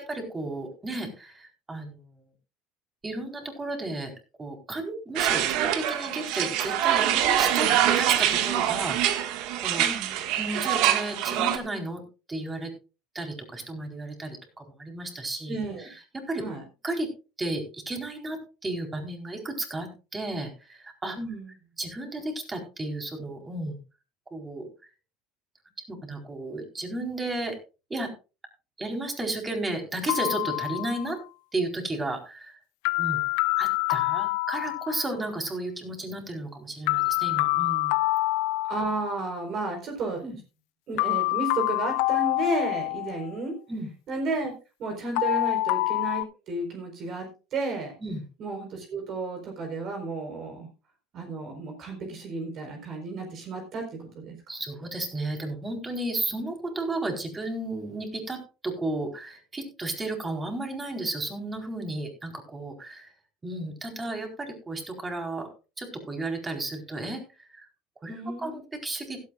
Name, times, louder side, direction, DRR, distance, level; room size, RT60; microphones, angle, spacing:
voice 1, 0.0-2.0 3.0-4.1 4.4-9.9 10.4-12.0 12.3-12.7 13.1-15.9 16.1-16.4 16.8-17.1 17.4-21.2 21.8-23.8 24.3-24.7 25.8-27.6 27.9-28.1 28.8-31.2 31.5-32.6 33.0-33.2 33.5-38.0 40.2-40.4 43.7-43.9 48.0-48.2 54.5-63.1 63.4-65.5 65.8-67.7 68.0-69.2, right 2 dB, 15° right, 3 dB, 4.3 m, -33 dB
sound 1, 5.2-11.6, right 11 dB, 65° right, 1.8 m, -24 dB
voice 2, 9.8-10.2 15.5-15.9 16.4-16.6 21.1-21.5 38.7-40.4 40.9-43.6 44.1-44.5 44.8-47.9 48.4-50.7 51.1-54.4 68.1-68.6, right 2 dB, 45° right, 3 dB, 4.5 m, -33 dB
sound 2, 30.1-31.2 32.9-35.2 36.9-39.2 41.0-43.3 45.2-46.2, left 21 dB, 75° left, 0.5 m, -26 dB
16.5 x 12.5 x 2.5 m, 0.31 s
supercardioid pair, 115°, 0 cm